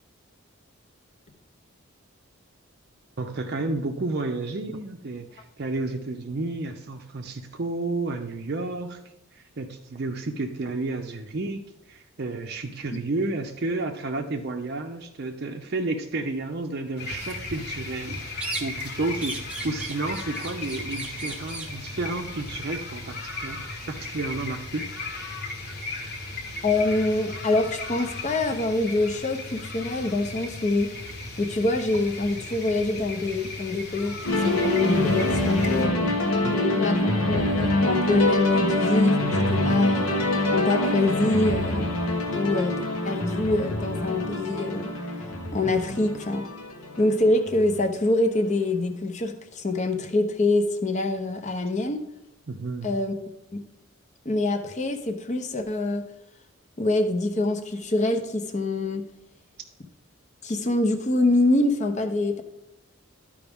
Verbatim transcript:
Donc, tu as quand même beaucoup voyagé. Tu es, allé aux États-Unis, à San Francisco, à New York. Euh, tu disais aussi que tu es allé à Zurich. Euh, je suis curieux, est-ce que à travers tes voyages, tu as fait l'expérience de- d'un choc culturel? Ou plutôt, c'est- ou sinon, c'est quoi les, les différences, différences culturelles qui t'ont particulièrement, particulièrement marqué? Euh, alors, je pense pas avoir eu de choc culturel dans le sens où, où tu vois, j'ai enfin, j'ai toujours voyagé dans des, dans des pays qui sont quand même euh, occidentaux. Donc, on a euh, un peu le même mode de vie. Enfin, j'étais pas euh, en Papouasie euh, ou euh, perdue euh, dans un pays euh, en Afrique. Enfin, donc, c'est vrai que ça a toujours été des, des cultures qui sont quand même très, très similaires euh, à la mienne. Mhm. Euh, mais après, c'est plus. Euh, ouais, des différences culturelles qui sont, qui sont du coup minimes, enfin pas des,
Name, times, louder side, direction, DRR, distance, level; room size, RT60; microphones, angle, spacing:
voice 1, 3.2-9.0 9.3-11.6 11.9-24.9 36.4-36.6 45.6-45.7 52.5-52.9, right 2 dB, 50° right, 4 dB, 0.5 m, -31 dB
sound 1, 17.0-35.9, left 2 dB, 50° left, 1.2 m, -36 dB
sound 2, 18.4-18.9 19.2-21.8, right 2 dB, 5° right, 0.7 m, -36 dB
voice 2, 26.6-30.9 31.4-36.0 36.5-40.1 40.5-41.9 42.3-42.7 43.0-44.9 45.5-46.4 47.0-52.0 52.8-53.1 53.5-53.6 54.2-56.0 56.8-59.0 60.4-62.4, left 2 dB, 35° left, 7 dB, 0.7 m, -25 dB
Arpeggiator End Credits, 34.3-48.0, left 1 dB, 80° left, 1.2 m, -25 dB
12.0 x 5.0 x 3.5 m, 0.85 s
head